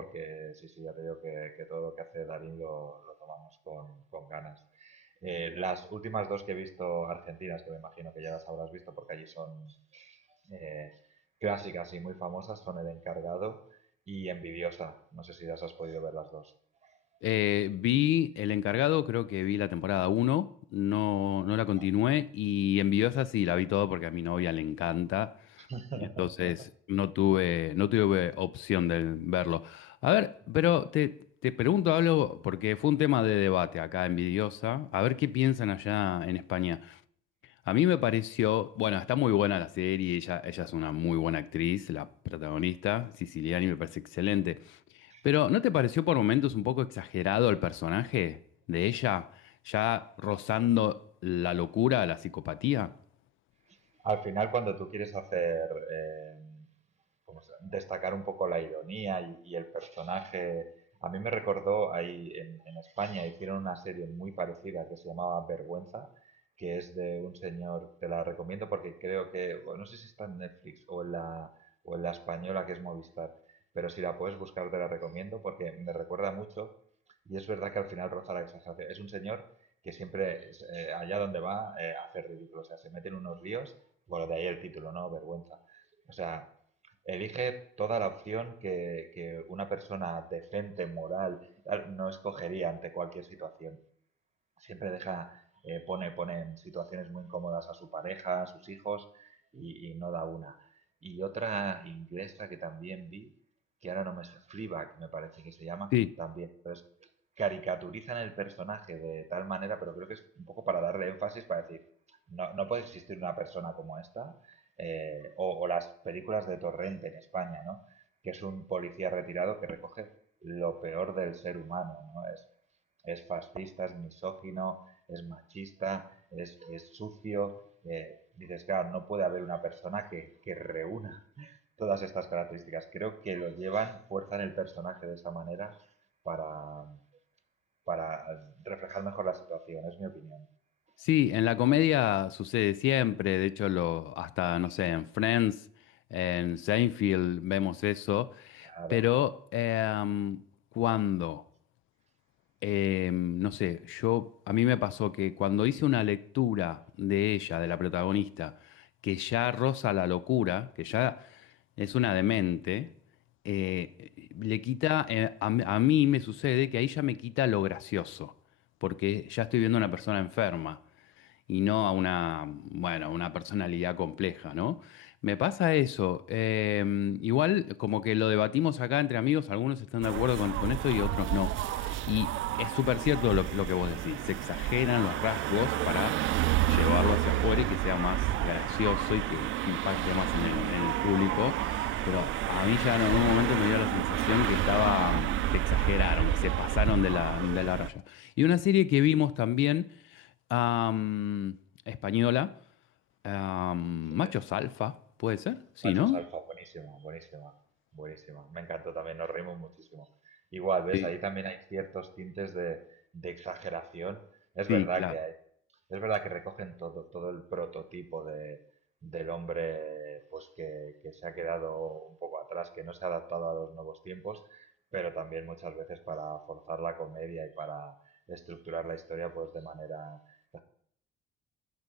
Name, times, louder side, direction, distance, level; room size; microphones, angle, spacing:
voice 1, 0.0-10.2 10.5-10.9 11.4-13.6 14.1-16.5 21.7-21.9 25.6-26.5 45.1-45.2 54.0-56.7 57.3-60.7 61.0-71.5 71.8-73.3 73.7-76.7 77.3-79.4 79.8-83.7 84.1-85.8 86.1-86.4 87.0-91.4 91.6-93.8 94.6-100.7 101.0-103.3 103.8-105.9 106.2-106.8 107.4-111.8 112.3-120.1 120.4-122.4 123.0-127.5 127.8-135.8 136.2-137.0 137.9-140.5 148.6-149.0 190.5-190.7 204.2-204.3 205.8-207.5 207.9-214.2 214.5-215.3 215.9-218.6 219.0-227.9 228.3-230.6, right 5 dB, 35° right, 1.1 m, -37 dB
voice 2, 17.2-25.3 26.2-31.1 31.4-37.0 37.7-44.8 45.2-48.4 48.7-49.3 49.7-52.9 105.9-106.1 141.0-145.6 146.1-150.4 150.7-151.4 152.6-158.5 159.0-161.2 161.8-162.9 163.4-168.3 168.8-170.8 171.5-182.3 182.6-186.2 186.7-201.6 201.9-202.5 203.2-206.2 210.9-211.1 214.7-215.1, left 13 dB, 80° left, 0.4 m, -28 dB
sound 1, 180.0-197.9, right 14 dB, 80° right, 0.4 m, -30 dB
10.5 x 4.1 x 5.1 m
cardioid pair, 90°, 20 cm